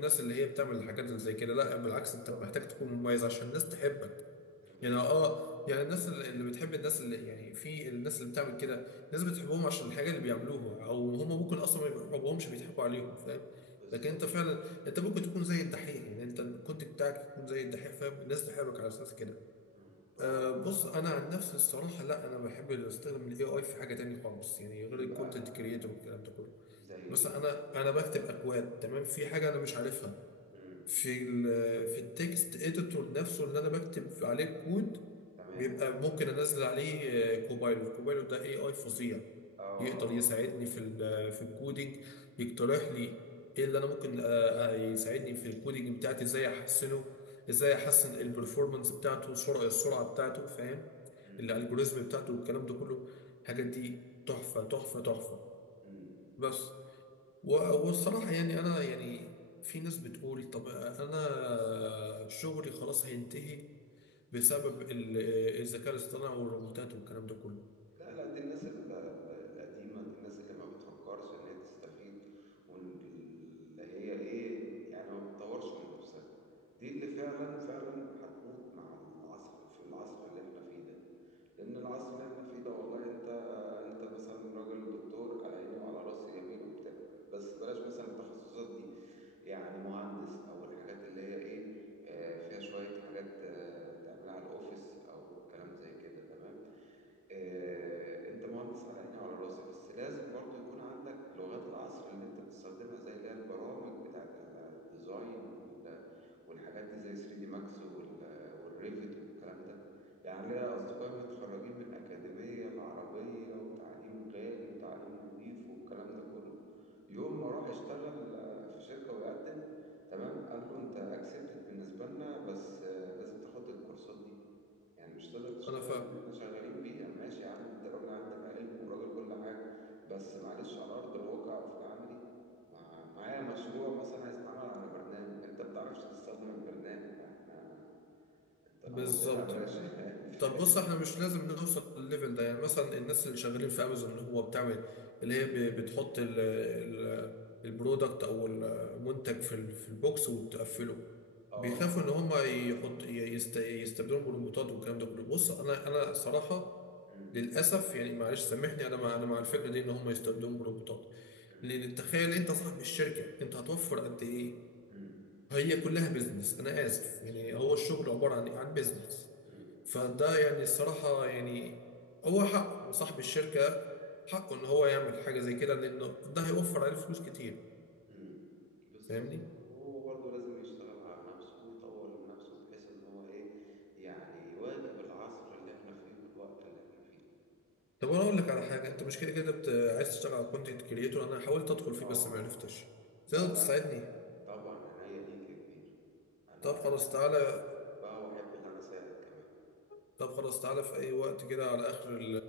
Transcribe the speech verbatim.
الناس اللي هي بتعمل الحاجات اللي زي كده، لا بالعكس انت محتاج تكون مميز عشان الناس تحبك. يعني اه يعني الناس اللي اللي بتحب الناس اللي يعني في الناس اللي بتعمل كده، الناس بتحبهم عشان الحاجه اللي بيعملوها، او هم ممكن اصلا ما بيحبوهمش بيضحكوا عليهم، فاهم؟ لكن انت بالظبط. فعلا انت ممكن تكون زي الدحيح، يعني انت كنت بتاعك يكون زي الدحيح، فاهم؟ الناس تحبك على اساس كده. مم. أه بص انا عن نفسي الصراحه لا، انا بحب استخدم الاي اي في حاجه تانية خالص، يعني غير الكونتنت بقى كريتور والكلام ده كله. زي مثلا ايه؟ انا انا بكتب اكواد تمام في حاجه انا مش عارفها، مم. في ال في التكست اديتور نفسه اللي انا بكتب عليه الكود، تمام. بيبقى ممكن انزل عليه آه، كوبايلوت. كوبايلوت ده اي اي فظيع، اه يقدر اه يساعدني في ال في الكودينج، يقترح لي ايه اللي انا ممكن آه، آه، يساعدني في الكودينج بتاعتي، ازاي احسنه، ازاي احسن البرفورمانس بتاعته، السرعه السرعه بتاعته، فاهم؟ مم. الالجوريزم بتاعته والكلام ده كله. الحاجات دي تحفه تحفه تحفه. مم. بس و- والصراحة يعني أنا يعني في ناس بتقول طب أنا شغلي خلاص هينتهي بسبب ال- الذكاء الاصطناعي والروبوتات والكلام ده كله. لا لا، دي الناس ال- القديمة، دي الناس اللي ما بتفكرش ان هي تستفيد، واللي هي ايه يعني ما بتطورش من نفسها. دي اللي فعلا فعلا هتموت مع العصر، في العصر اللي احنا فيه ده. لان العصر اللي احنا فيه ده والله، انت انت مثلا راجل دكتور على عيني وعلى راسي جميل وبتاع، بس بلاش مثلا التخصصات دي. يعني مهندس او الحاجات اللي هي ايه، آه، فيها شوية حاجات آه، تعملها على الاوفيس او كلام زي كده، تمام. آه، انت مهندس على عيني وعلى راسي، بس لازم برضو يكون عندك لغات العصر اللي انت بتستخدمها، زي اللي هي البرامج بتاعت ال- الديزاين وال والحاجات دي، زي ثري دي ماكس وال والريفت والكلام ده. يعني ليا اصدقائي متخرجين من اكاديمية العربية، وتعليم غالي وتعليم نظيف والكلام ده كله. يوم ما راح اشتغل آه، في شركة ويقدم، تمام، قال له انت اكسبتد بالنسبة لنا، بس آه، لازم تاخد الكورسات دي. يعني مش تقدر أنا تشتغل اللي فاهم. احنا شغالين بيها. ماشي يا عم، انت راجل عندك علم وراجل كل حاجة، بس معلش على أرض الواقع وفي العملي، مع معايا مشروع مثلا عايز يتعمل على برنامج، انت بتعرفش تستخدم البرنامج، احنا انت نورتنا يا بالظبط. باشا. طب بص فاهم. احنا مش لازم نوصل للليفل ده، يعني مثلا الناس اللي شغالين في امازون اللي هو بتعمل اللي هي ب- بتحط ال- ال- البرودكت او المنتج في ال- في البوكس وتقفله، اه بيخافوا ان هم يحط يست- يستبدلوا بالروبوتات والكلام ده كله. بص انا انا صراحه مم. للاسف يعني معلش سامحني، انا مع انا مع الفكره دي ان هم يستبدلوا بالروبوتات. مم. لان تخيل انت صاحب الشركه، انت هتوفر قد ايه؟ مم. هي كلها بيزنس، انا اسف يعني هو الشغل عباره عن عن بيزنس. مم. فده يعني الصراحة يعني هو حقه صاحب الشركة، حقه إن هو يعمل حاجة زي كده لأنه ده هيوفر عليه فلوس كتير. مم. بالظبط. فاهمني؟ وهو برضه لازم يشتغل على نفسه ويطور من نفسه، بحيث ان هو ايه، يعني يواكب العصر اللي احنا فيه والوقت اللي احنا فيه ده. طب أنا أقول لك على حاجة، أنت مش كده كده بت... عايز تشتغل على كونتنت كريتور، أنا حاولت أدخل فيه بس ما اه عرفتش. لا تقدر لا، تساعدني؟ طبعا عينيا ليك يا كبير. طب انا خلاص انا تعالى. بحبك بقى، واحب ان انا اساعد كمان. طب خلاص تعالى في أي وقت كده على آخر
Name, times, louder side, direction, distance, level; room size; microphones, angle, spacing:
voice 1, 0.0-4.1 4.8-13.5 13.9-19.4 20.2-26.5 27.1-30.2 30.9-35.0 35.6-39.2 39.8-43.2 43.6-47.1 47.5-50.9 51.4-53.1 53.4-54.0 54.3-55.4 56.4-56.7 57.4-59.3 59.6-63.7 64.3-67.6 125.7-126.1 138.9-139.4 140.4-144.9 145.2-147.3 147.6-151.1 151.6-156.7 157.3-164.6 165.5-169.2 169.9-171.8 172.2-173.9 174.3-177.6 179.1-179.5 188.0-192.8 193.3-194.0 196.6-197.6 199.9-202.4, left 4 dB, 50° left, 1.0 m, -35 dB
voice 2, 4.6-4.9 13.8-14.2 19.7-20.5 20.8-21.0 24.9-25.4 26.8-27.3 30.5-30.8 35.4-35.7 39.6-40.2 51.2-51.5 55.8-56.1 64.4-64.6 68.0-76.2 76.7-81.0 81.6-91.6 92.0-97.0 97.3-116.6 117.1-119.6 120.1-124.3 125.0-132.2 132.7-137.9 138.6-141.0 151.5-151.8 157.1-157.3 161.5-161.7 164.9-165.2 167.4-167.6 169.4-170.0 178.1-178.4 178.9-187.4 192.0-192.3 193.3-193.7 194.5-195.8 196.5-197.0 198.0-199.5, right 1 dB, 35° right, 5.0 m, -45 dB
25.0 x 23.0 x 8.9 m
head